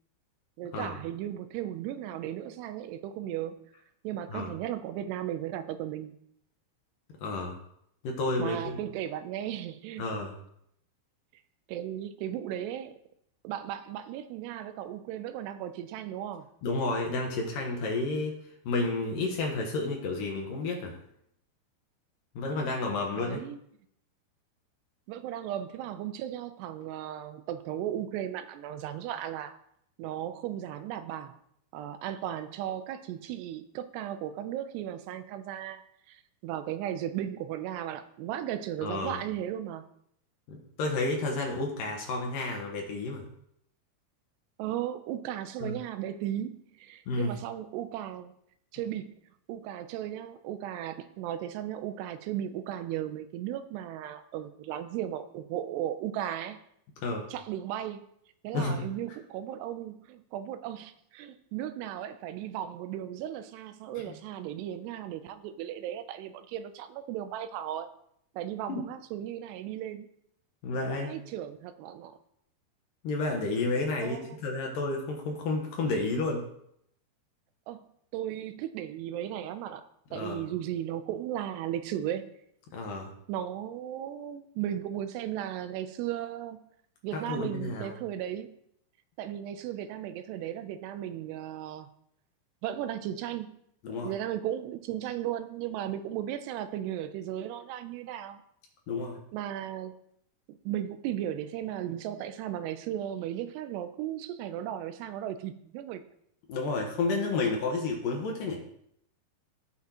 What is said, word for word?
Với cả Ờ. hình như một thêm một nước nào đến nữa sang ấy thì tôi không nhớ, nhưng mà có thể Ờ. nhất là có Việt Nam mình với cả tập đoàn mình. Ờ. Như tôi Mà với. tôi kể bạn nghe Ờ. cái cái vụ đấy ấy, bạn bạn bạn biết Nga với cả Ukraine vẫn còn đang có chiến tranh đúng không? Đúng rồi, đang chiến tranh thấy mình ít xem thời sự nhưng kiểu gì mình cũng biết à. Vẫn còn đang ở mầm luôn đấy. Đấy, vẫn còn đang ngầm. Thế mà hôm trước nhá, thằng ờ, tổng thống của Ukraine bạn ạ, nó dám dọa là nó không dám đảm bảo ờ, an toàn cho các chính trị cấp cao của các nước khi mà sang tham gia vào cái ngày duyệt binh của quân Nga bạn ạ. Vãi cả trưởng nó dám Ờ. dọa như thế luôn mà. Tôi thấy thật ra là u ca so với Nga là bé tí mà. ờ Uka so với Ừ. Nga bé tí, nhưng mà Ừ. xong Uka chơi bịp. Uka chơi nhá, Uka nói thế xong nhá, Uka chơi bịp. Uka nhờ mấy cái nước mà ở láng giềng mà ủng hộ Uka ấy Ờ. chặn đường bay. Thế là hình như cũng có một ông có một ông nước nào ấy phải đi vòng một đường rất là xa, xa ơi là xa để đi đến Nga để tham dự cái lễ đấy, là tại vì bọn kia nó chặn mất cái đường bay thẳng rồi, phải đi vòng một phát xuống như thế này đi lên. Vậy Vãi trưởng thật bạn ạ. như bạn để ý mấy cái này đi chứ Đó. thật ra tôi không không không không để ý luôn. Ơ, tôi thích để ý mấy này lắm bạn ạ, tại vì Ờ. dù gì nó cũng là lịch sử ấy. Ờ. Nó mình cũng muốn xem là ngày xưa Việt Các cụ Nam như thế mình cái nào. thời đấy, tại vì ngày xưa Việt Nam mình cái thời đấy là Việt Nam mình ờ, vẫn còn đang chiến tranh. Đúng rồi. Việt Nam mình cũng chiến tranh luôn, nhưng mà mình cũng muốn biết xem là tình hình ở thế giới nó đang như thế nào. Đúng rồi. Mà mình cũng tìm hiểu để xem là lý do tại sao mà ngày xưa mấy nước khác nó cứ suốt ngày nó đòi sang nó đòi thịt nước mình. Đúng rồi, không biết nước mình có cái gì cuốn hút thế nhỉ.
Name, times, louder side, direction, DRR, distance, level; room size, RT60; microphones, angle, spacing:
voice 1, 0.6-3.6 4.0-6.2 8.4-10.1 11.7-13.0 13.4-16.5 23.2-23.6 25.1-29.6 30.0-31.4 31.7-35.8 36.1-39.9 44.6-48.3 48.7-49.2 49.5-56.6 57.3-58.1 58.4-67.9 68.4-70.1 70.9-72.2 74.0-74.4 77.7-77.8 78.1-79.8 80.1-82.3 83.3-86.6 87.0-88.6 89.2-91.9 92.6-93.6 94.0-98.4 99.3-100.0 100.5-106.0, right 11 dB, 85° right, 11 dB, 2.8 m, -36 dB
voice 2, 7.2-7.6 8.0-8.8 10.0-10.3 16.6-18.4 18.6-20.9 22.4-23.4 38.8-39.2 40.5-43.3 45.6-45.8 47.1-47.3 57.0-57.3 58.5-58.8 68.7-68.8 70.6-71.2 73.0-76.4 80.1-80.5 82.7-83.1 87.1-88.0 93.8-94.1 98.9-99.2 106.5-108.6, left 3 dB, 65° left, 1 dB, 2.6 m, -31 dB
16.0 x 6.0 x 3.0 m, 0.73 s
omnidirectional pair, 4.7 m